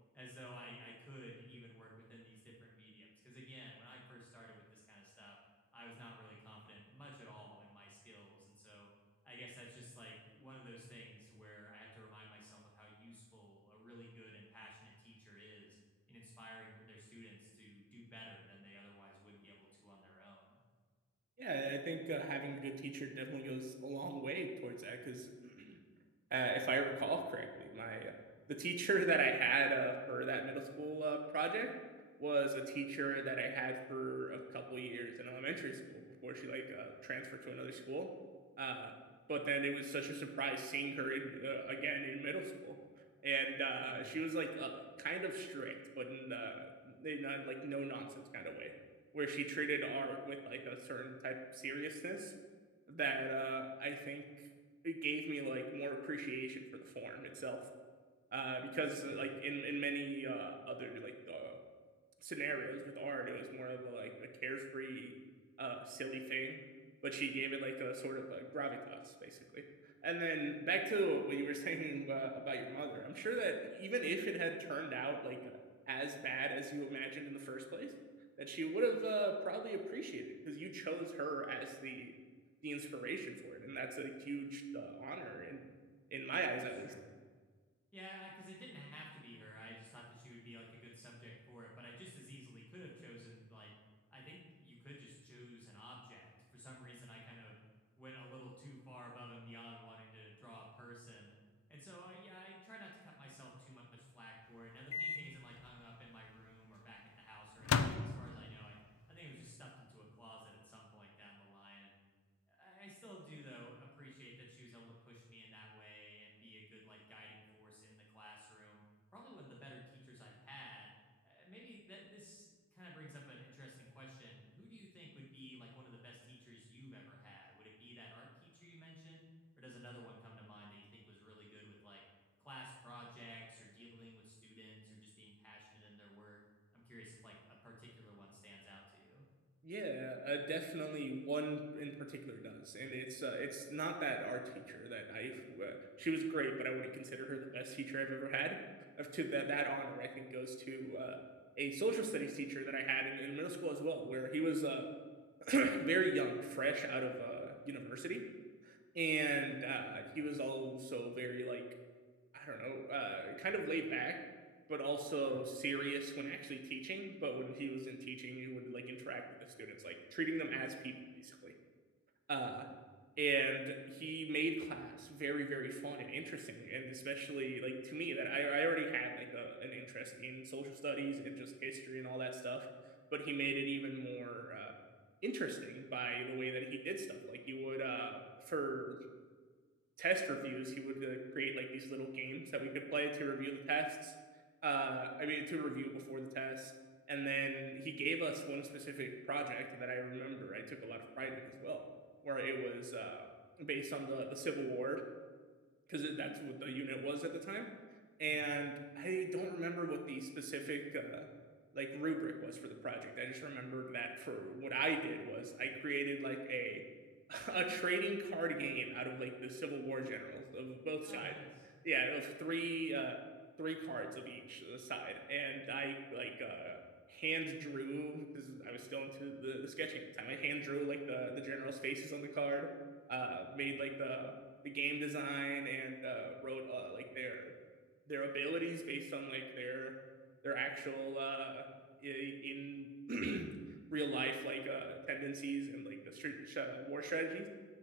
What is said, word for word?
as though I, I could even work within these different mediums. Because again, when I first started with this kind of stuff, I was not really confident much at all in my skills. And so I guess that's just like one of those things where I have to remind myself of how useful a really good and passionate teacher is in inspiring their students to do better than they otherwise would be able to on their own. Yeah, I think uh, having a good teacher definitely goes a long way towards that because uh, if I recall correctly, my uh, the teacher that I had uh, for that middle school uh, project was a teacher that I had for a couple of years in elementary school before she like uh, transferred to another school. Uh, but then it was such a surprise seeing her in, uh, again in middle school, and uh, she was like uh, kind of strict, but in, uh, in a like no nonsense kind of way, where she treated art with like a certain type of seriousness that uh, I think it gave me like more appreciation for the form itself. Uh, because like in, in many uh, other like uh, scenarios with art, it was more of a like a carefree, uh, silly thing, but she gave it like a sort of like gravitas, basically. And then back to what you were saying uh, about your mother, I'm sure that even if it had turned out like as bad as you imagined in the first place, that she would have uh, probably appreciated it because you chose her as the the inspiration for it, and that's a huge uh, honor in in my eyes at least. Yeah, because it didn't have to be her. I just thought that she would be like a good subject for it, but I just as easily could have chosen like I think you could just choose an object. For some reason, I kind of went a little too far above and beyond wanting to draw a person. And so, uh, yeah, I try not to cut myself too much flack for it. Now, the painting isn't like hung up in my room or back at the house or anything, as far as I know. I, I think it was just stuffed into a closet at some point down the line. I still do, though, appreciate that she was able to push me in that way and be a good, like, guiding force in the classroom. Probably one of the better teachers I've had. Uh, maybe that this kind of brings up an interesting question. Who do you think would be, like, one of the best teachers you've ever had? Would it be that art teacher you mentioned? Or does another one come to mind that you think was really good with, like, class projects or dealing with students or just being passionate in their work? I'm curious if, like, a particular one stands out to you. Yeah, uh, definitely one in particular does, and it's uh, it's not that art teacher that I. Uh, she was great, but I wouldn't consider her the best teacher I've ever had. Of to that that honor, I think goes to uh, a social studies teacher that I had in, in middle school as well, where he was uh, very young, fresh out of uh, university, and uh, he was also very like I don't know, uh, kind of laid back, but also serious when actually teaching. But when he was in teaching, he would like interact with the students, like treating them as people, basically. Uh, and he made class very, very fun and interesting, and especially like to me that I, I already had like a, an interest in social studies and just history and all that stuff. But he made it even more uh, interesting by the way that he did stuff. Like he would uh, for test reviews, he would uh, create like these little games that we could play to review the tests. Uh, I mean, to review before the test, and then he gave us one specific project that I remember I took a lot of pride in as well, where it was uh, based on the, the Civil War, because that's what the unit was at the time, and I don't remember what the specific uh, like rubric was for the project. I just remember that for what I did was I created like a a trading card game out of like the Civil War generals of both sides. Yeah, of three. Uh, three cards of each side, and I like uh, hand drew, because I was still into the, the sketching at the time, I hand drew like the, the general's faces on the card, uh, made like the, the game design, and uh, wrote uh, like their their abilities based on like their their actual uh, in real life like uh, tendencies and like the street uh, war strategies.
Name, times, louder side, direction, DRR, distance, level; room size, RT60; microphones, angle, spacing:
voice 1, 0.1-5.4 5.7-8.9 9.2-15.8 16.1-20.6 43.8-44.0 58.8-59.2 86.6-87.1 87.9-93.7 94.1-97.6 98.0-101.3 101.7-108.8 109.1-112.0 112.5-118.8 119.1-120.9 121.2-129.3 129.6-132.0 132.4-136.4 136.7-139.3 165.2-165.4 208.3-208.5 221.0-221.7, equal, 5° left, -4 dB, 1.7 m, -56 dB
voice 2, 21.4-25.8 26.3-28.1 28.5-31.7 32.2-38.1 38.6-38.9 39.3-42.7 43.2-48.1 48.3-48.7 49.1-52.3 52.9-54.5 54.8-56.6 57.0-57.6 58.3-61.6 62.2-65.1 65.6-66.6 67.0-69.6 70.0-75.6 75.9-77.9 78.4-82.1 82.6-85.6 86.1-86.9 139.6-148.6 149.0-151.2 151.6-154.9 155.4-158.2 158.6-161.6 162.3-164.2 164.7-169.2 169.6-171.5 172.3-172.7 173.2-182.7 183.1-184.7 185.2-189.0 190.0-194.1 194.6-196.7 197.1-201.8 202.2-203.3 203.6-205.0 205.9-207.7 208.2-211.3 211.7-216.8 217.3-221.3 221.8-223.2 223.6-226.8 227.1-232.7 233.1-234.3 234.6-237.5 238.1-239.9 240.4-241.7 242.0-243.5 243.9-247.5, right 3 dB, 40° right, 6 dB, 0.8 m, -40 dB
Microwave oven, 104.9-105.2 105.6-105.7 107.6-108.6, left 5 dB, 80° left, 0.5 m, -36 dB
9.4 x 6.0 x 4.5 m, 1.4 s
head